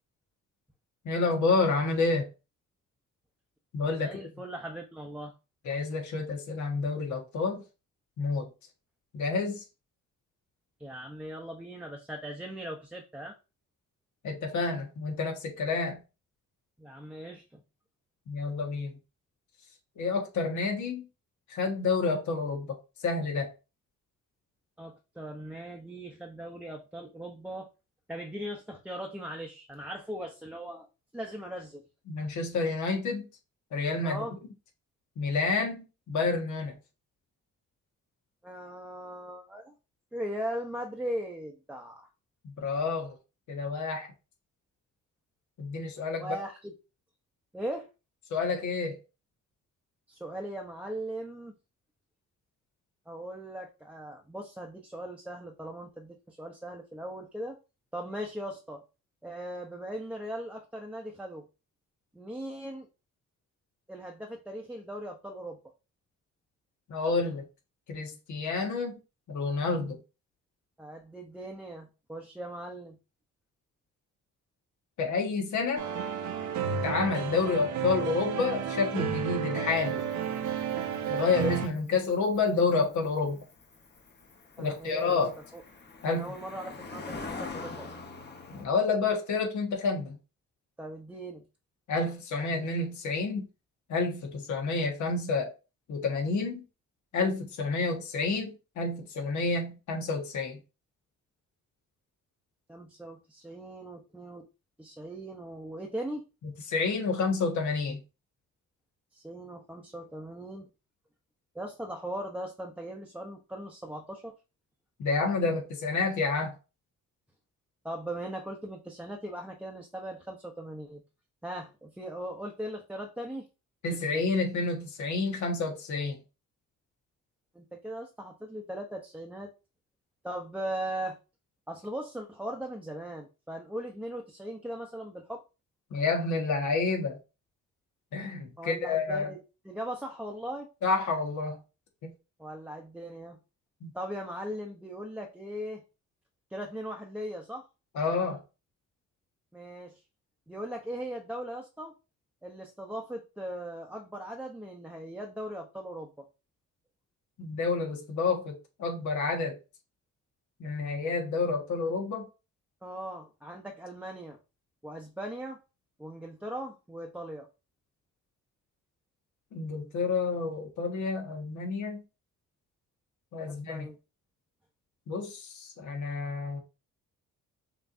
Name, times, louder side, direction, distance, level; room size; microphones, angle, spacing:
voice 1, 1.0-2.3 3.7-4.1 5.6-7.6 8.2-8.5 9.1-9.6 14.2-16.0 18.3-18.9 20.0-21.1 21.5-23.5 32.1-33.3 33.7-34.2 35.2-36.7 42.4-43.1 43.5-44.1 45.6-46.3 48.3-49.0 66.9-67.4 67.9-69.0 69.3-70.0 75.0-75.9 76.7-80.0 81.1-83.4 84.6-85.3 86.0-86.3 88.5-90.2 91.9-93.5 93.9-95.5 95.9-96.6 97.1-100.6 106.4-108.0 115.0-116.6 123.8-126.2 135.9-137.2 138.1-139.3 140.8-141.6 142.0-142.1 143.8-143.9 147.9-148.4 157.4-159.6 160.6-162.3 169.5-172.0 173.3-173.9 175.1-176.6, left 4 dB, 75° left, 1.6 m, -29 dB
voice 2, 3.9-5.3 10.8-13.3 16.8-17.6 24.8-27.7 28.1-30.9 31.1-31.8 34.0-34.3 38.4-39.7 40.1-42.1 46.1-46.7 47.5-47.9 50.1-51.5 53.1-57.6 57.9-58.8 59.2-61.5 62.1-62.9 63.9-65.6 70.8-73.0 84.6-85.2 85.5-85.6 86.1-87.9 90.8-91.4 102.7-104.5 104.8-106.2 109.1-110.7 111.5-114.3 117.8-121.0 121.4-123.4 127.5-129.5 130.2-131.2 131.7-135.4 138.6-139.4 139.6-140.7 142.4-143.4 143.9-145.8 146.5-147.6 149.5-150.0 150.5-151.9 152.4-156.2 162.8-164.4 164.8-165.6 166.0-167.5 173.5-174.0, right 1 dB, 5° right, 0.8 m, -39 dB
sound 1, 75.8-81.7, right 7 dB, 70° right, 1.0 m, -32 dB
Cricket, 79.8-88.7, left 3 dB, 35° left, 1.2 m, -44 dB
5.8 x 3.1 x 2.7 m
cardioid pair, 90°, 30 cm